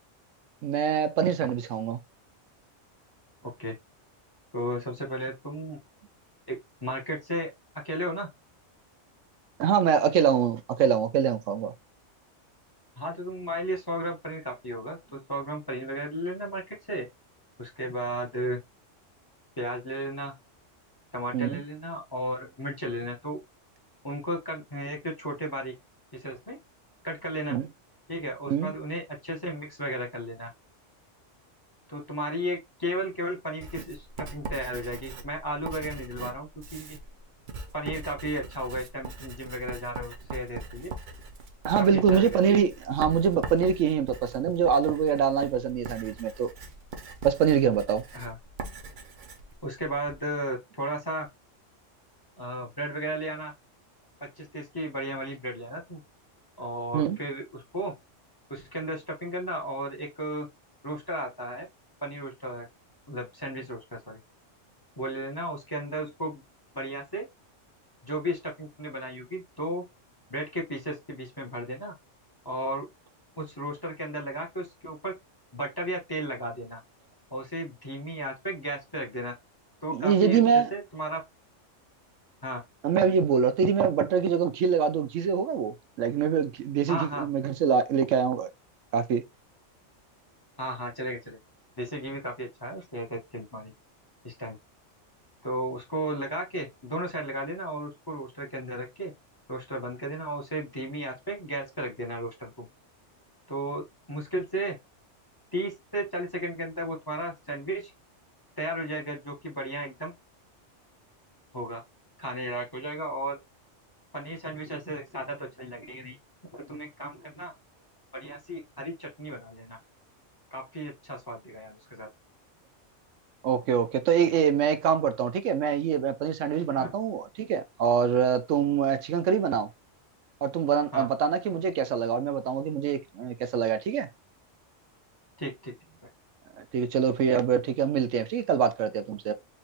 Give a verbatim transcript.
मैं पनीर सैंडविच खाऊंगा। ओके, तो सबसे पहले तुम एक मार्केट से अकेले हो ना? हाँ मैं अकेला हूँ, अकेला हूँ, अकेले हूँ खाऊंगा। हाँ, तो तुम्हारे लिए सौ ग्राम पनीर काफ़ी होगा, तो सौ ग्राम पनीर वगैरह ले लेना मार्केट से। उसके बाद प्याज ले लेना, टमाटर ले हम्म। लेना और मिर्च ले लेना। तो उनको कट एक तो छोटे बारीक पीसेस में कट कर लेना। हम्म। ठीक है, उसके हम्म। बाद उन्हें अच्छे से मिक्स वगैरह कर लेना। तो तुम्हारी ये केवल केवल पनीर की स्टफिंग तैयार हो जाएगी। मैं आलू वगैरह नहीं डलवा रहा हूँ, क्योंकि पनीर काफ़ी अच्छा होगा इस टाइम तुम जिम वगैरह जा रहे हो सेहत के लिए। हाँ काफ़ी बिल्कुल, अच्छा मुझे रहेगा, पनीर ठीक ही, है। हाँ मुझे ब- पनीर की ही पसंद है, मुझे आलू वगैरह डालना भी पसंद नहीं है सैंडविच में, तो बस पनीर की बताओ। हाँ, उसके बाद थोड़ा सा ब्रेड वगैरह ले आना। पच्चीस तीस की बढ़िया वाली ब्रेड ले आना तुम। और हम्म। फिर उसको उसके अंदर स्टफिंग करना। और एक रोस्टर आता है, पनीर रोस्टर है, मतलब सैंडविच रोस्टर, सॉरी, वो ले लेना। उसके अंदर उसको बढ़िया से जो भी स्टफिंग तुमने बनाई होगी तो ब्रेड के पीसेस के बीच में भर देना। और उस रोस्टर के अंदर लगा के उसके ऊपर बटर या तेल लगा देना और उसे धीमी आंच पे गैस पे रख देना। तो काफ़ी यदि मैं अच्छे से तुम्हारा। हाँ मैं ये बोल रहा था, यदि मैं बटर की जगह घी लगा दूं, घी से होगा वो? लाइक मैं भी घी- देसी हाँ घी हाँ मैं घर से ला लेके आया हूँ काफी। हाँ हाँ, चलेगा चलेगा। देसी घी भी काफ़ी अच्छा है सेहत के लिए तुम्हारी इस टाइम। तो उसको लगा के दोनों साइड लगा देना और उसको रोस्टर के अंदर रख के रोस्टर बंद कर देना और उसे धीमी आंच पे गैस पे रख देना रोस्टर को। तो मुश्किल से तीस से चालीस सेकंड के अंदर वो तुम्हारा सैंडविच तैयार हो जाएगा, जो कि बढ़िया एकदम होगा, खाने लायक हो जाएगा। और पनीर सैंडविच ऐसे सादा तो अच्छा लगेगा नहीं। तो तुम एक काम करना, बढ़िया सी हरी चटनी बना लेना, काफ़ी अच्छा स्वाद देगा यार उसके साथ। ओके ओके, तो ए, ए, मैं एक काम करता हूँ, ठीक है, मैं ये मैं पनीर सैंडविच बनाता हूँ, ठीक है, और अ, तुम चिकन करी बनाओ, और तुम बना, हाँ बताना कि मुझे कैसा लगा, और मैं बताऊंगा कि मुझे अ, कैसा लगा, ठीक है। ठीक ठीक ठीक। ठीक है, चलो फिर अब ठीक है, हम मिलते हैं, ठीक है, कल बात करते हैं तुमसे।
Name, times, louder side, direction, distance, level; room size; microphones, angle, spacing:
voice 1, 0.6-2.0 9.6-11.7 21.3-21.6 27.5-27.7 28.5-28.7 41.7-46.5 47.2-48.0 56.9-57.2 79.9-80.7 82.8-88.5 88.9-89.2 123.4-129.7 130.4-134.1 136.6-139.3, right 7 dB, 80° right, 1.0 m, -25 dB
voice 2, 3.4-3.7 4.5-5.8 6.5-7.5 7.8-8.3 13.0-17.1 17.6-18.6 19.6-20.3 21.1-23.4 24.0-25.7 26.1-26.6 27.0-27.6 28.1-30.5 31.9-37.0 37.7-40.9 41.8-42.6 48.1-48.3 49.6-51.3 52.4-53.5 54.2-56.0 56.6-57.9 58.5-60.5 60.8-61.7 62.0-62.7 63.1-64.2 65.0-66.4 66.7-67.3 68.0-69.9 70.3-71.9 72.4-72.9 73.4-75.1 75.5-76.8 77.3-79.3 79.8-80.4 80.7-81.2 82.4-82.6 86.9-87.3 90.6-91.4 91.8-93.7 94.2-94.6 95.4-99.1 99.5-102.7 103.5-104.8 105.5-107.9 108.6-110.1 111.5-111.8 112.2-113.4 114.1-116.2 116.5-117.5 118.1-119.8 120.5-122.1 126.8-126.9 130.9-131.1 135.4-135.7, right 1 dB, 20° left, 1.1 m, -34 dB
Writing, 33.6-50.2, right 3 dB, 50° right, 0.7 m, -41 dB
4.3 x 2.5 x 2.9 m
omnidirectional pair, 1.3 m